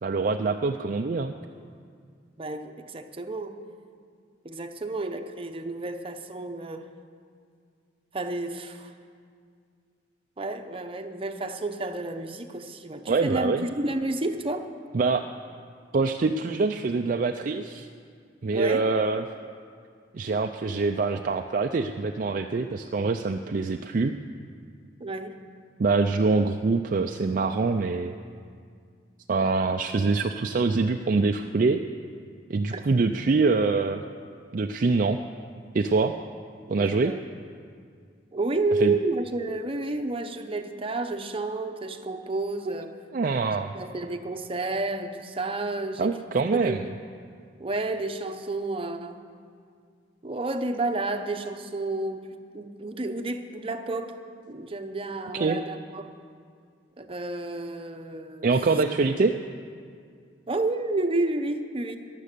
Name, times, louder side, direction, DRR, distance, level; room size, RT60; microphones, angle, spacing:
voice 1, 0.0-1.3 13.1-13.7 14.9-15.3 15.9-17.9 18.4-19.2 20.1-24.1 25.8-28.1 29.3-31.8 32.5-34.0 34.5-35.2 35.7-36.1 36.7-37.1 38.8-38.9 42.7-42.8 43.1-43.7 46.0-46.9 55.3-55.6 58.4-59.4, right 4 dB, 50° right, 5 dB, 0.4 m, -24 dB
voice 2, 2.4-3.6 4.4-6.9 8.1-8.9 10.4-14.7 18.5-18.9 25.0-25.4 32.7-32.8 36.7-37.2 38.3-43.0 43.7-46.2 46.5-47.0 47.6-49.2 50.2-52.3 52.5-54.2 54.5-56.2 57.0-58.5 60.5-62.0, right 2 dB, 30° right, 6 dB, 0.8 m, -30 dB
21.5 x 7.5 x 6.8 m, 2.2 s
head